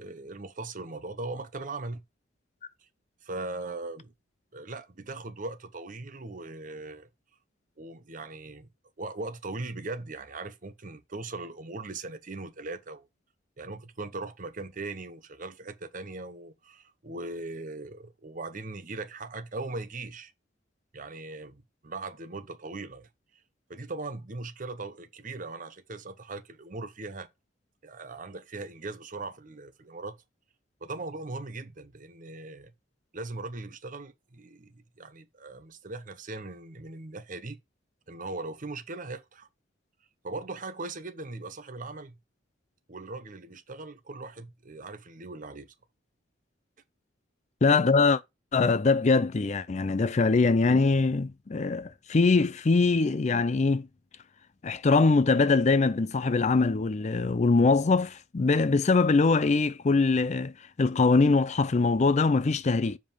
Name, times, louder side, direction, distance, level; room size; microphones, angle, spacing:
voice 1, 0.0-2.0 3.2-4.1 4.5-7.1 7.8-8.7 9.0-13.1 13.6-20.3 20.9-23.1 23.7-27.3 27.8-30.2 30.8-32.7 33.1-37.6 38.1-39.5 40.2-42.1 42.9-45.7, right 3 dB, 40° right, 0.9 m, -39 dB
voice 2, 47.6-48.2 48.5-53.9 54.6-60.5 60.8-63.0, left 3 dB, 35° left, 0.4 m, -23 dB
7.4 x 5.1 x 5.2 m
head